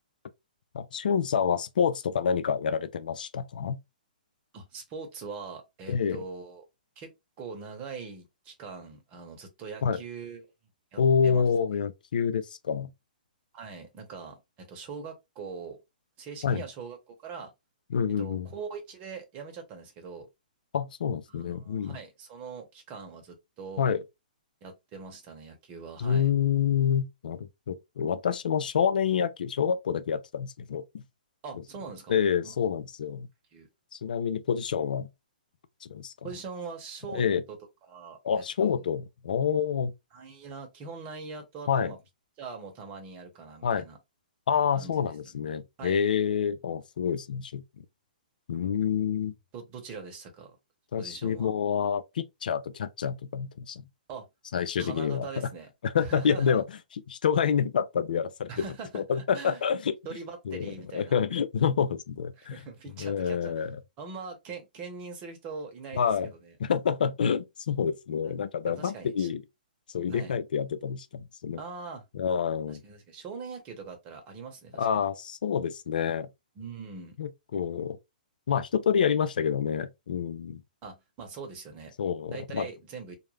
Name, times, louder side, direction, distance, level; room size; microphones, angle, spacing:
voice 1, 0.7-3.8 5.9-6.2 9.8-10.0 11.0-12.9 16.4-16.6 17.9-18.5 20.7-22.0 23.8-24.0 26.0-31.0 32.1-33.3 34.0-35.1 35.8-36.1 37.1-37.4 38.2-39.9 41.7-41.9 43.6-43.8 44.5-47.8 48.5-49.3 50.9-53.8 54.5-55.5 55.8-56.6 57.1-58.5 58.9-59.9 60.5-62.6 63.0-63.8 65.9-66.3 66.6-69.4 69.9-71.6 72.1-72.8 74.8-76.3 77.2-78.0 78.5-80.6 82.0-82.7, left 7 dB, 70° left, 0.4 m, -28 dB
voice 2, 4.5-6.6 7.0-7.1 7.4-10.5 10.9-11.4 13.5-15.8 16.2-17.5 18.2-20.3 21.3-23.8 24.6-26.3 31.4-32.5 33.5-33.7 36.2-37.2 37.5-37.6 37.9-38.8 40.1-42.0 42.4-44.0 44.7-45.1 45.8-46.0 49.5-50.6 51.0-51.5 54.1-54.3 54.8-55.7 56.0-56.6 58.5-59.6 60.0-61.2 62.4-63.5 64.0-66.5 68.7-69.3 70.1-70.4 71.6-72.0 72.7-75.0 76.6-77.2 80.8-81.9 82.3-83.2, right 5 dB, 30° right, 0.9 m, -42 dB
2.4 x 2.0 x 3.1 m
hypercardioid pair, 135°, 5 cm